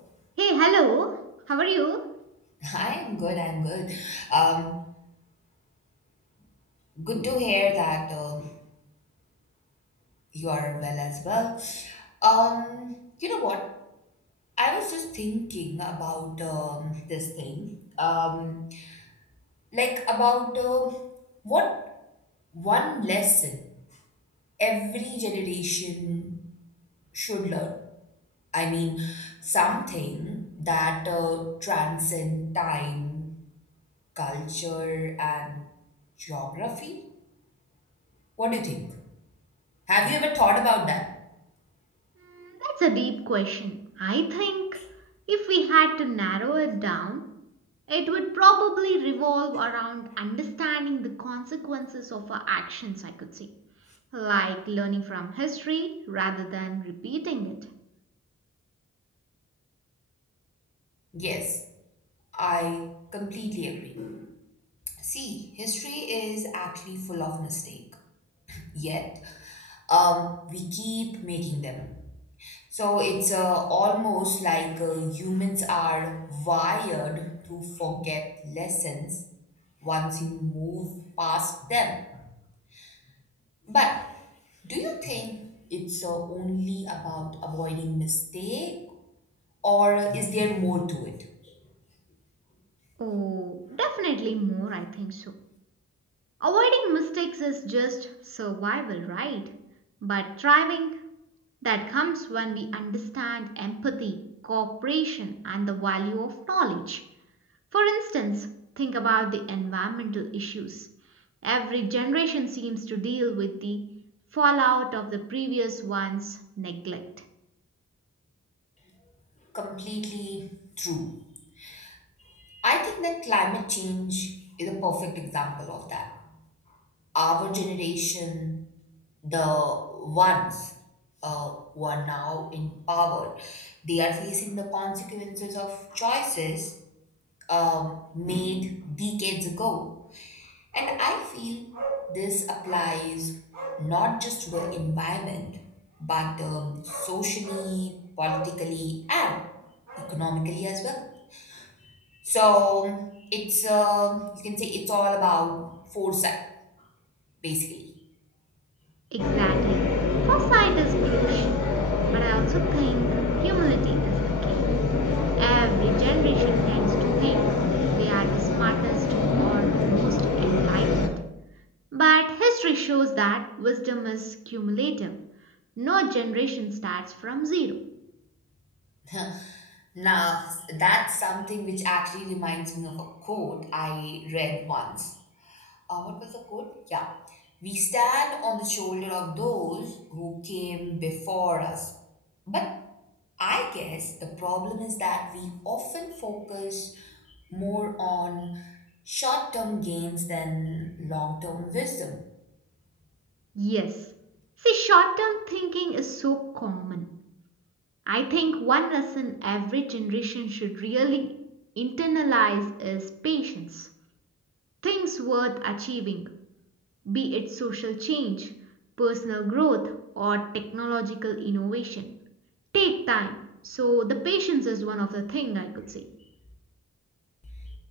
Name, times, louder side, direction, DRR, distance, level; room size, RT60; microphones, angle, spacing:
voice 1, 0.4-1.1 1.5-2.0 42.2-44.7 45.3-47.2 47.9-53.5 54.1-57.5 93.0-95.3 96.4-99.4 100.0-100.9 101.6-107.0 107.7-108.5 108.8-110.9 111.4-113.8 114.3-117.0 159.1-159.8 160.2-161.6 162.1-164.2 164.5-164.7 165.4-167.6 167.9-169.1 169.4-171.1 171.9-175.2 175.8-177.8 203.6-203.9 204.6-207.0 208.1-211.3 211.8-213.9 214.8-216.2 217.1-218.5 219.0-220.4 220.7-222.1 222.7-223.4 223.6-226.0, right 4 dB, 45° right, 8 dB, 0.4 m, -26 dB
voice 2, 2.6-4.8 7.0-8.5 10.3-13.7 14.6-17.7 18.0-19.1 19.7-21.0 21.4-21.8 22.5-23.6 24.6-26.3 27.1-27.7 28.5-33.3 34.2-35.6 36.2-37.0 38.4-38.9 39.9-41.1 61.1-61.6 62.3-64.2 65.0-67.8 68.5-71.9 72.4-79.2 79.8-82.0 82.7-83.0 83.7-84.2 84.6-85.4 85.7-88.8 89.6-91.1 119.5-120.5 120.8-121.1 121.6-122.0 122.2-126.2 127.1-128.6 129.2-130.7 131.2-136.7 137.5-139.9 140.1-141.7 142.1-143.3 143.8-145.6 146.0-149.4 150.0-151.1 151.3-151.7 152.2-153.0 153.3-156.5 157.4-157.8 179.1-179.7 179.9-185.1 185.4-187.1 187.6-191.9 192.5-192.7 193.4-197.2 197.5-198.7 199.1-202.2, left 2 dB, 25° left, 3 dB, 0.8 m, -28 dB
Bark, 140.7-141.0 141.3-141.4 141.7-142.0 142.6-142.9 143.5-143.8 144.5-144.8 146.4-146.5 146.9-147.1 147.4-147.7 148.2-148.5 149.1-150.1 150.4-150.5, right 2 dB, 70° right, 1.4 m, -34 dB
sound 1, 159.2-171.1, left 4 dB, 75° left, 0.6 m, -24 dB
3.6 x 3.5 x 2.6 m, 0.84 s
cardioid pair, 40°, 31 cm